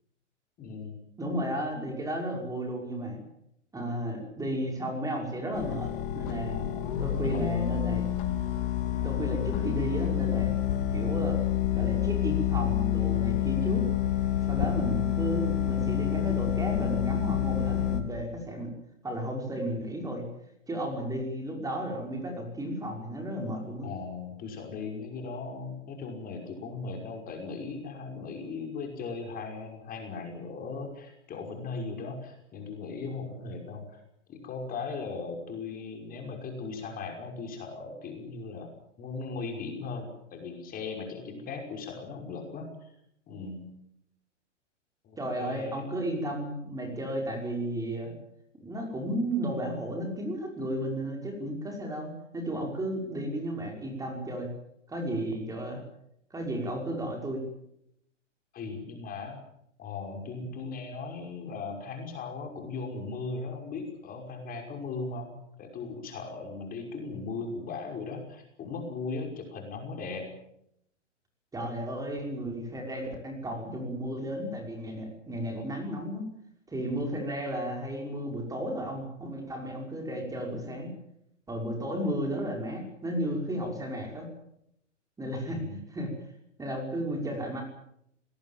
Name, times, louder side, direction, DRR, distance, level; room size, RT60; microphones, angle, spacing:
voice 1, 0.6-1.0 1.6-1.8 6.5-6.9 7.2-7.4 14.4-14.7 23.8-34.0 34.3-38.7 39.0-42.9 43.3-43.7 45.0-45.8 58.5-59.4 59.8-65.3 65.6-70.3 85.5-85.8, left 4 dB, 25° left, 3 dB, 5.6 m, -38 dB
voice 2, 1.2-3.2 3.7-6.6 7.0-8.1 8.9-10.5 10.9-11.4 11.8-13.8 14.4-18.7 19.0-20.2 20.7-23.9 45.2-48.1 48.6-54.5 54.9-55.8 56.3-57.4 71.5-76.2 76.7-80.9 81.5-84.3 85.2-85.6 85.9-86.1 86.6-87.6, right 1 dB, 10° right, 2 dB, 5.7 m, -33 dB
sound 1, 5.5-18.0, left 11 dB, 45° left, 3.9 m, -28 dB
26.0 x 19.5 x 7.4 m, 0.75 s
hypercardioid pair, 125°, 37 cm